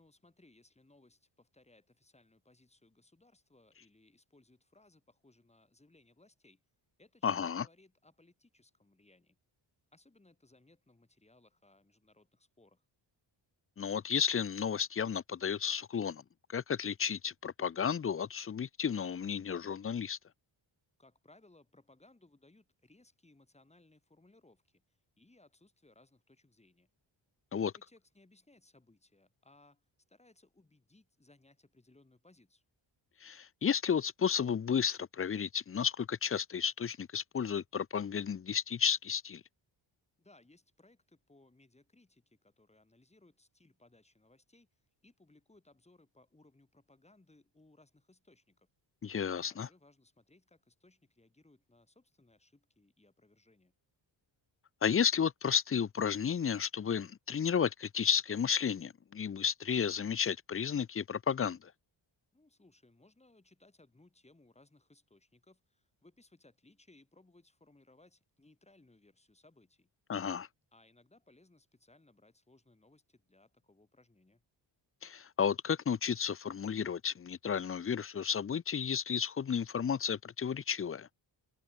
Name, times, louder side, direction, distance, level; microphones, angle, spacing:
voice 1, 0.0-6.6 7.0-9.4 9.9-12.8 21.0-26.9 27.6-32.6 40.2-48.7 49.4-53.7 62.3-69.9 70.7-74.4, left 2 dB, 15° left, 6.8 m, -65 dB
voice 2, 7.2-7.7 13.8-16.2 16.5-20.2 27.5-27.7 33.2-39.4 49.0-49.7 54.8-61.7 70.1-70.5 75.0-81.1, left 7 dB, 30° left, 0.5 m, -32 dB
wide cardioid pair, 175°, 47 cm